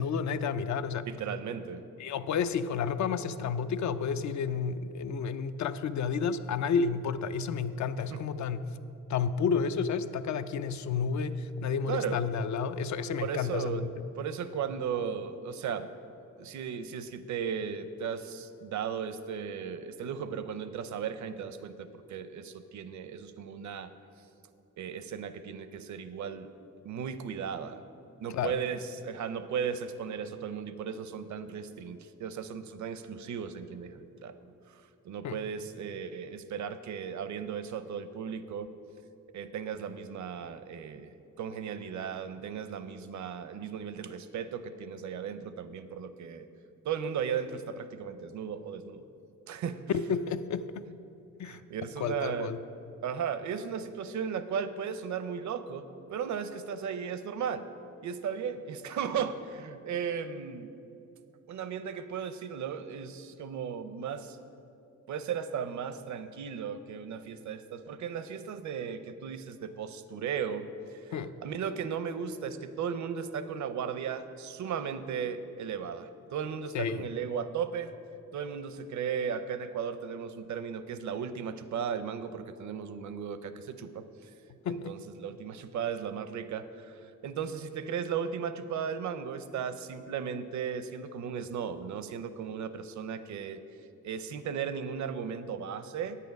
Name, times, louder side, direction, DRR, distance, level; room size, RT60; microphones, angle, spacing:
voice 1, 0.0-1.1 2.0-8.6 9.1-13.9 28.3-28.6 35.2-35.4 49.9-50.9 51.4-51.6 52.0-52.6 71.1-71.3 76.7-77.1 84.6-84.9, left 6 dB, 70° left, 12 dB, 0.5 m, -31 dB
voice 2, 1.0-1.8 11.9-12.2 13.2-13.8 14.2-15.9 16.4-23.9 24.8-26.5 26.8-27.8 28.2-34.3 35.1-38.7 39.3-46.5 46.8-49.0 49.5-49.8 51.4-52.5 53.0-55.8 56.1-57.6 58.0-60.7 61.5-64.4 65.1-71.1 71.4-77.9 78.3-84.3 84.7-93.6 94.0-96.2, right 7 dB, 70° right, 11 dB, 0.6 m, -36 dB
9.0 x 8.4 x 5.2 m, 2.7 s
cardioid pair, 100°, 30 cm